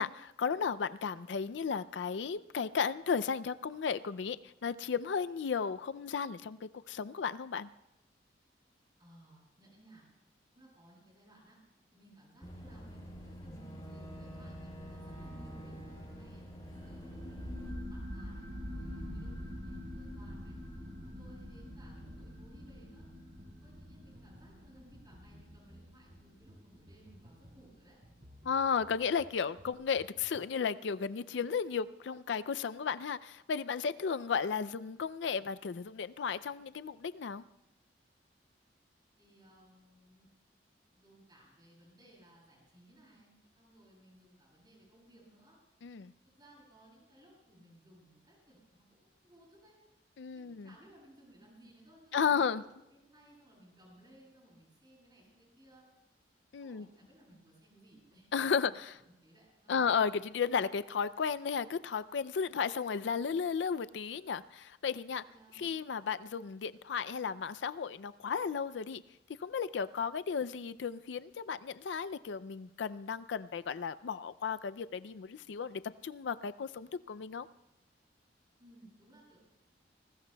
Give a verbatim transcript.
À, có lúc nào bạn cảm thấy như là cái cái cả thời gian dành cho công nghệ của mình ấy, nó chiếm hơi nhiều không gian ở trong cái cuộc sống của bạn không bạn? Ờ, nhận đấy nha. Tức là có những cái giai đoạn á, thì mình cảm giác như là mình chưa phải sử dụng gì điện thoại nhá, mà rất là nhiều ấy. Đấy, kiểu, ừm, bạn bè này, rồi người yêu của mình, cơ quan này, rồi đến cả lúc buổi tối đi về nữa. Ôi, tự nhiên mình cảm giác như là giống như cả ngày mình cầm vào điện thoại từ cái lúc một giờ đêm mình vào giấc ngủ rồi đấy. Ờ, có nghĩa là, kiểu, công nghệ thực sự như là, kiểu, gần như chiếm rất là nhiều trong cái cuộc sống của bạn ha. Vậy thì bạn sẽ thường, gọi là, dùng công nghệ và, kiểu, sử dụng điện thoại trong những cái mục đích nào? Thì, ờm, dùng cả về vấn đề là giải trí này, xong rồi mình dùng cả vấn đề về công việc nữa. Ừm. Thực ra thì có những cái lúc thì mình dùng một cách, kiểu, nó cũng vô thức ấy, mình cũng Ừm. chả biết là mình dùng để làm gì nữa cơ, nhưng mà mình thấy Ờ. có cái hay xong là mình cầm lên, xong rồi mình xem cái này xem cái kia. Xong rồi Ừm. cũng chả biết là mình vừa xem cái gì. Kiểu, kiểu như thế đấy. Ờ, Ờ. ờ, kiểu, chỉ đơn giản là cái thói quen thôi ha, cứ thói quen rút điện thoại xong rồi ra lướt, lướt, lướt một tí ấy nhỉ? Vậy thì nha, Ừ, đó. khi mà bạn dùng điện thoại hay là mạng xã hội nó quá là lâu rồi đi, thì không biết là, kiểu, có cái điều gì thường khiến cho bạn nhận ra ấy là, kiểu, mình cần đang cần phải, gọi là, bỏ qua cái việc đấy đi một chút xíu để tập trung vào cái cuộc sống thực của mình không? Ừm, đúng là, kiểu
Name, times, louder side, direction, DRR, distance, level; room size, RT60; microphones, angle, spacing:
voice 1, 0.0-4.4 4.6-7.7 28.4-37.4 45.8-46.1 50.2-50.7 52.1-52.6 56.5-56.9 58.3-58.9 59.7-65.2 65.5-69.0 69.4-77.5, left 6 dB, 80° left, 13 dB, 0.4 m, -34 dB
voice 2, 9.0-10.1 10.5-11.6 11.9-16.4 16.8-20.6 21.2-23.1 23.6-28.0 39.2-40.3 40.9-45.6 46.2-49.8 50.3-52.6 52.9-55.9 56.6-58.8 59.0-59.9 65.3-65.8 78.6-79.4, right 1 dB, 25° right, -3 dB, 7.8 m, -61 dB
Boat Water vehicle / Engine, 12.4-17.7, equal, 20° left, 5.1 m, -47 dB
sound 1, 16.8-27.9, equal, 80° right, 4.1 m, -45 dB
sound 2, 18.2-30.6, equal, 60° right, 2.1 m, -59 dB
26.0 x 20.0 x 2.3 m, 0.95 s
head